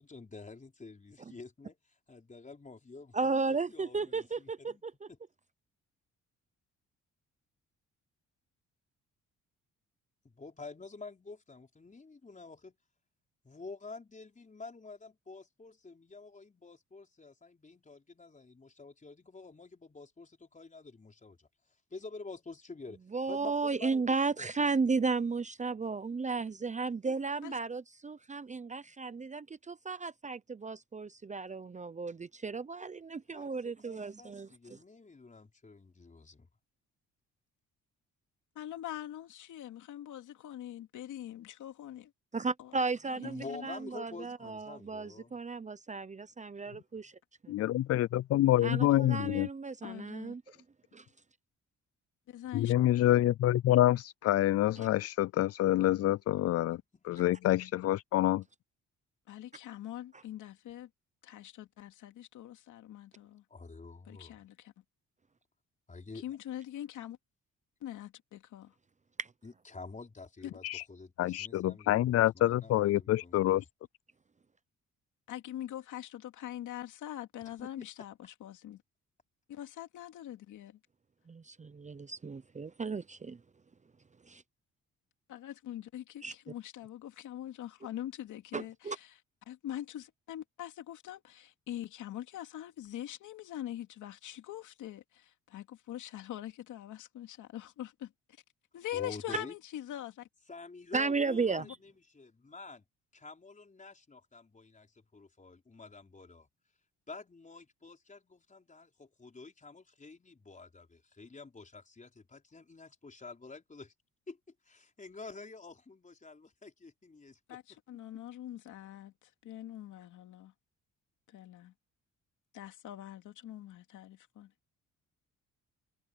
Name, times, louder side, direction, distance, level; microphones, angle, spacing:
voice 1, 0.0-1.8 2.1-5.2 10.2-12.7 13.4-21.5 21.9-23.0 23.3-24.5 33.3-36.5 43.2-45.4 56.1-57.1 63.5-64.4 65.9-66.2 69.4-73.7 77.4-78.1 98.9-99.6 100.5-102.9 103.1-106.5 107.1-113.9 114.3-114.4 114.6-117.8, left 3 dB, 25° left, 4.6 m, -49 dB
voice 2, 3.1-5.1 23.1-34.8 42.3-47.1 47.4-47.5 48.6-50.4 50.9-51.0 54.8-54.9 57.2-57.3 69.2-69.3 81.3-83.4 84.3-84.4 86.2-86.3 88.5-89.0 100.9-101.6, right 4 dB, 25° right, 0.8 m, -34 dB
voice 3, 38.5-42.1 42.6-42.8 43.2-43.7 49.8-50.3 52.3-52.7 59.3-60.9 61.2-63.4 64.1-64.7 66.1-67.2 67.8-68.7 75.3-78.8 79.5-80.8 85.3-89.1 89.5-98.1 98.7-100.3 101.6-101.7 117.5-117.6 117.9-120.5 121.3-121.7 122.5-124.5, left 12 dB, 80° left, 2.6 m, -43 dB
voice 4, 47.5-49.5 52.5-56.8 57.1-58.4 70.6-70.8 71.2-73.6, left 14 dB, 55° left, 0.4 m, -27 dB
cardioid pair, 90°, 30 cm